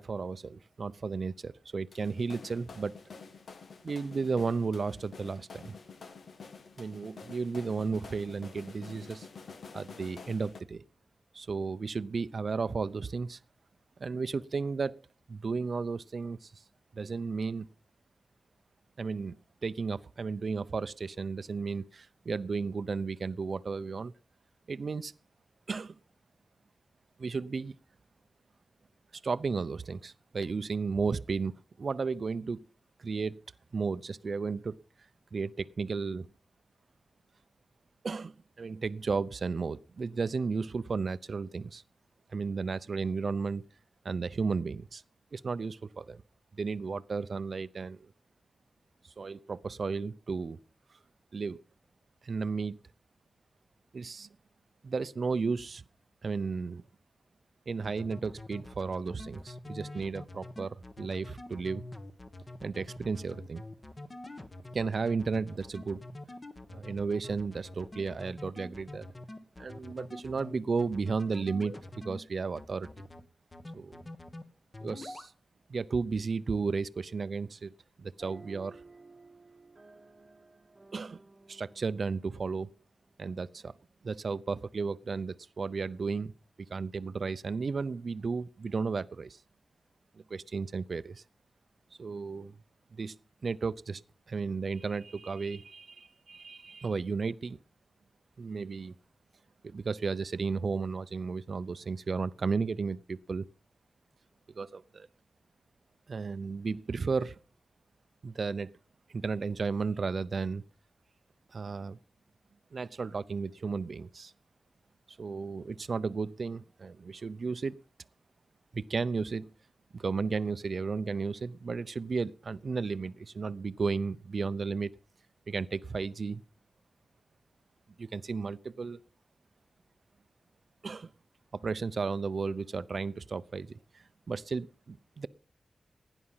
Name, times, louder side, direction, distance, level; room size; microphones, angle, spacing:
voice 1, 0.0-3.0 3.8-5.8 6.8-9.3 9.7-10.8 11.3-13.4 14.0-15.0 15.3-16.6 16.9-17.7 19.0-19.4 19.6-24.1 24.7-25.1 25.7-26.0 27.2-27.8 29.2-32.6 33.0-33.4 33.7-34.8 35.3-36.3 38.0-41.8 42.3-43.6 44.0-45.0 45.3-46.2 46.5-48.0 49.2-50.6 51.3-51.6 52.2-52.8 53.9-54.3 54.8-55.8 56.2-56.8 57.7-61.8 62.6-63.6 64.7-66.0 66.7-69.1 69.6-71.7 72.0-72.9 73.7-74.0 74.8-75.3 75.7-77.7 78.0-78.8 80.9-81.2 81.5-82.7 83.2-83.8 84.0-86.3 86.7-89.4 90.3-91.2 92.0-92.5 92.9-93.2 93.4-94.0 94.3-97.6 98.4-99.0 99.6-103.5 104.5-105.1 106.1-107.4 108.2-108.7 109.1-110.6 111.5-112.0 112.7-114.3 115.2-117.8 118.7-119.5 119.9-124.9 125.5-126.4 128.0-129.0 130.8-131.1 131.5-135.3, right 4 dB, 60° right, 0.6 m, -34 dB
sound 1, 1.9-10.6, left 5 dB, 75° left, 1.3 m, -49 dB
sound 2, 57.8-72.2 72.6-73.2 73.5-74.4 74.7-75.3, left 2 dB, 30° left, 1.6 m, -45 dB
sound 3, 78.2-83.6, right 3 dB, 25° right, 1.1 m, -55 dB
16.0 x 10.0 x 5.7 m
wide cardioid pair, 85°, 0 cm